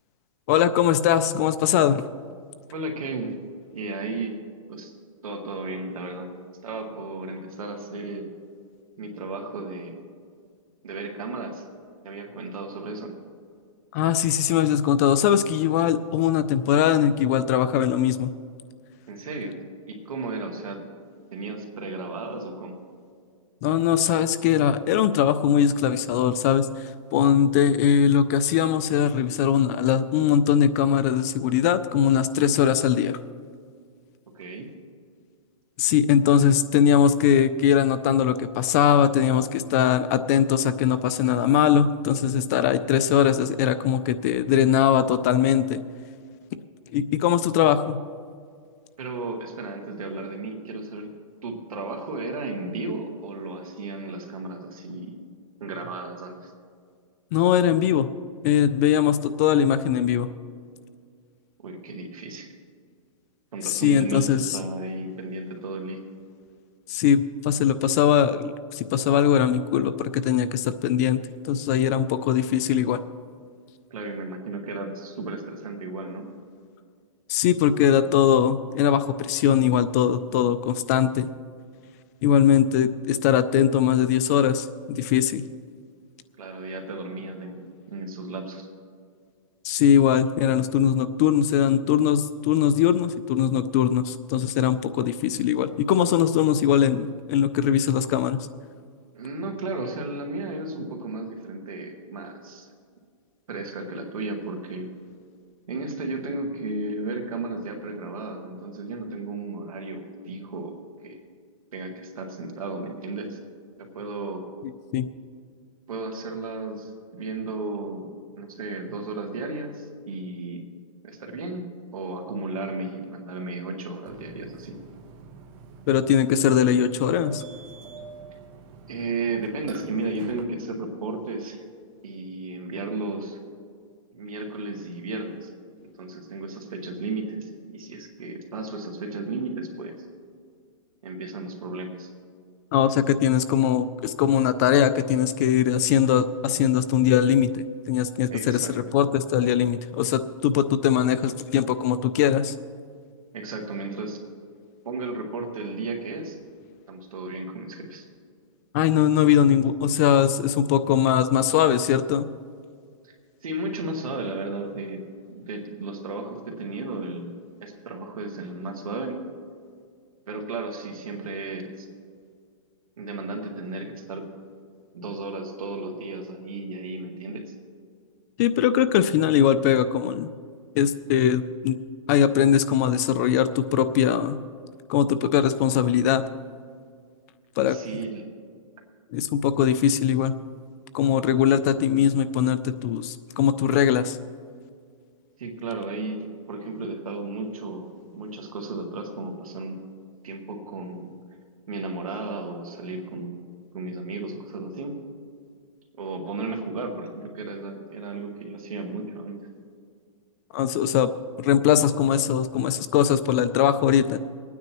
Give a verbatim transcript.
Hola, ¿cómo estás? ¿Cómo has pasado? Hola Kevin, y ahí pues todo, todo bien, la verdad. Estaba por empezar a hacer el- mi trabajo de, de ver cámaras, te había comentado sobre eso. Ah, sí, sí, sí me habías contado. Sabes que igual hubo una temporada en la que igual trabajaba en lo mismo. ¿En serio? ¿Y cómo era? O sea, ¿tenías pregrabadas o cómo? No, no, sabes que era, era un trabajo muy esclavizador, ¿sabes? Ponte, eh, lo que hacíamos era revisar una- la- un montón de cámaras de seguridad como unas tres horas al día. Ok, Sí, entonces teníamos que, que ir anotando lo que pasaba, teníamos que estar atentos a que no pase nada malo. Entonces estar ahí tres horas es- era como que te drenaba totalmente. ¿Y, y cómo es tu trabajo? pero espera, antes de hablar de mí, quiero saber, ¿tu trabajo era en vivo o lo hacían las cámaras así grabadas antes? No, era en vivo. Eh, veíamos to- toda la imagen en vivo. Uy, qué difícil. Con razón Sí, el ministro entonces, estaba ahí pendiente todo el día. si pase, lo pasaba, si pasaba algo era mi culpa porque tenía que estar pendiente. Entonces ahí era un poco difícil igual. Claro, y me imagino que era súper estresante igual, ¿no? Sí, porque era todo, era bajo presión, igual todo, todo constante. Igualmente, estar atento más de diez horas, difícil. Claro, ya te dormías en, en esos lapsos. Sí, igual, eran los turnos nocturnos, eran turnos, turnos diurnos y turnos nocturnos. Entonces era un poco difícil igual. ¿Y cómo son los turnos igual en, en lo que revisas las cámaras? No, claro, o sea, la mía es un poco más diferente, más fresca que la tuya, porque en esta yo tengo que ver cámaras ya pregrabadas, entonces yo no tengo un horario fijo que tenga que estar sentado, ¿me entiendes? Te puedo, Sí. puedo hacerlas viendo, no sé, dos horas diarias y estar bien, o acumularme y mandarme ocho horas diarias así. Pero tienen que ser de ley ocho horas. Eh, depende, es que mira, yo tengo que hacer reportes y enviarlos miércoles y viernes. Entonces tengo esas fechas límites. Y si es que paso esas fechas límites, pues empiezan los problemas. Ah, o sea que tienes como, es como una tarea que tienes que ir haciendo, haciendo hasta un día límite. Tenías, tienes que hacer ese Exacto, reporte hasta el día límite. O sea, tú, tú te manejas tu tiempo como tú quieras. exacto. Mientras ponga el reporte el día que es, estamos todo bien con mis jefes. Ay, no, no ha habido ningún, o sea, es, es un poco más, más suave, ¿cierto? Sí, mucho más suave, la verdad, de, de los trabajos que he tenido. El, este trabajo es el más suave. Pero claro, sí, siempre es demandante tener que estar dos horas todos los días ahí y ahí, ¿me entiendes? Sí, pero creo que al final igual pega como, el- este, ahí aprendes como a desarrollar tu propia, como tu propia responsabilidad. Para, Sí, es un poco difícil igual, como regularte a ti mismo y ponerte tus, como tus reglas. sí, claro, ahí, por ejemplo, he dejado mucho, muchas cosas atrás, como pasar un tiempo con mi enamorada o salir con, con mis amigos o cosas así, o ponerme a jugar, por ejemplo, que era, era algo que yo hacía mucho antes. O sea, o sea, reemplazas como esos, como esas cosas por la del trabajo ahorita.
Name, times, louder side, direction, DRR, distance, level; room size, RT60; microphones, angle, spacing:
voice 1, 0.5-2.0 13.9-18.3 23.6-33.2 35.8-45.8 46.9-48.0 57.3-58.1 58.4-60.3 63.6-64.6 66.9-73.0 77.3-81.3 82.2-85.4 89.6-98.4 114.9-115.1 125.9-127.4 142.7-152.5 158.7-162.3 178.4-180.3 180.8-181.8 182.1-184.4 184.9-186.2 187.6-187.8 189.1-190.3 190.9-194.2 210.5-211.1 211.4-214.2, left 9 dB, 30° left, 12 dB, 0.3 m, -21 dB
voice 2, 2.7-3.4 3.7-4.4 4.7-4.9 5.2-6.3 6.6-8.2 9.0-10.0 10.8-11.6 12.0-13.2 19.1-19.6 19.8-20.8 21.3-22.8 34.3-34.7 49.0-51.1 51.4-55.2 55.6-56.5 61.6-62.5 63.5-66.0 73.9-76.3 86.4-87.6 87.9-88.7 99.1-102.7 103.5-104.9 105.7-110.8 111.0-111.2 111.7-113.4 113.8-114.5 115.9-118.1 118.4-120.6 121.0-121.7 121.9-124.8 128.9-131.6 132.0-133.4 134.1-135.5 135.8-139.9 141.0-142.1 148.3-148.7 153.3-154.2 154.8-156.4 156.9-158.1 163.0-163.1 163.4-165.0 165.3-169.2 170.3-171.9 173.0-174.2 174.9-177.5 187.7-188.3 195.4-197.9 198.1-199.8 200.2-201.1 201.7-203.4 203.7-205.0 206.0-209.4, right 3 dB, 85° right, 2 dB, 2.1 m, -34 dB
Burping eructation, 124.1-130.4, right 5 dB, 35° right, 0.9 m, -45 dB
23.5 x 9.3 x 3.0 m, 2.1 s
hypercardioid pair, 150°, 18 cm